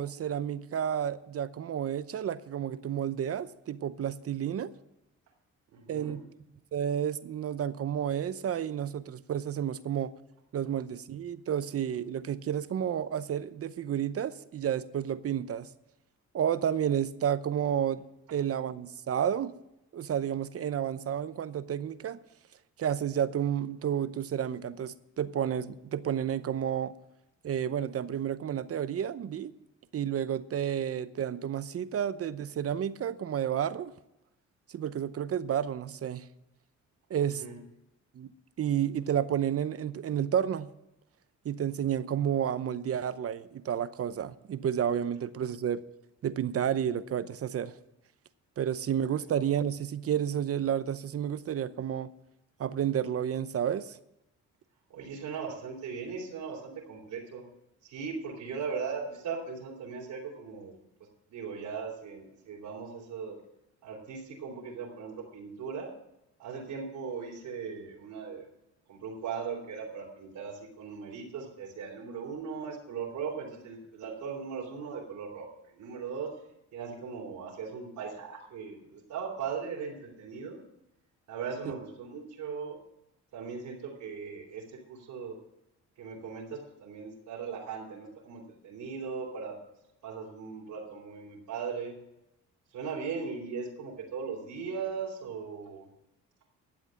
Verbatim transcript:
cerámica ya como hecha, la que como que tú moldeas, tipo plastilina. Entonces nos dan como esa y nosotros pues hacemos como los moldecitos y lo que quieras como hacer de figuritas y ya después lo pintas. O también está como el avanzado, o sea, digamos que en avanzado en cuanto a técnica, que haces ya tu, tu, tu cerámica. Entonces te pones, te ponen ahí como, eh, bueno, te dan primero como una teoría, vi, y luego te, te dan tu masita de, de cerámica como de barro. Sí, porque eso creo que es barro, no sé. Es, Mm. y, y te la ponen en, en tu- en el torno y te enseñan cómo a moldearla y, y toda la cosa. Y pues ya obviamente el proceso de, de pintar y de lo que vayas a hacer. Pero sí me gustaría, no sé si quieres, oye, la verdad, eso sí me gustaría como aprenderlo bien, ¿sabes? Oye, suena bastante bien y suena bastante completo. Sí, porque yo la verdad, yo estaba pensando también hacer algo como, pues digo, ya si, si vamos a eso artístico, un poquito, por ejemplo, pintura. Hace tiempo hice una, de- compré un cuadro que era para pintar así con numeritos y te decía, el número uno es color rojo, entonces tienes que pintar todos los números uno de color rojo. El número dos, y era así como hacías un paisaje. Estaba padre, era entretenido. La verdad eso me Sí. gustó mucho. También siento que este curso que me comentas, pues también está relajante, ¿no? Está como entretenido, para, pues, pasas un rato muy, muy padre. Suena bien y, y es como que todos los días o...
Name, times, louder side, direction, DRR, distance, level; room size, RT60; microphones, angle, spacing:
voice 1, 0.0-4.7 5.9-6.2 6.7-10.1 10.5-15.7 16.3-18.0 18.3-19.5 19.9-22.2 22.8-26.9 27.4-29.5 29.9-33.9 34.7-36.3 37.1-37.4 38.1-38.3 38.6-40.7 41.4-45.8 46.2-47.7 48.6-52.1 52.6-54.0 81.7-81.8, right 9 dB, 50° right, 14 dB, 0.8 m, -31 dB
voice 2, 5.7-6.2 37.2-37.5 54.9-57.4 57.8-60.7 61.3-63.4 63.8-65.9 66.4-68.5 68.9-75.5 75.7-76.3 76.7-80.6 81.3-82.8 83.3-85.3 86.0-89.6 90.0-92.0 92.7-95.9, right 5 dB, 80° right, -5 dB, 3.4 m, -38 dB
12.0 x 8.1 x 7.6 m, 0.87 s
cardioid pair, 90°, 30 cm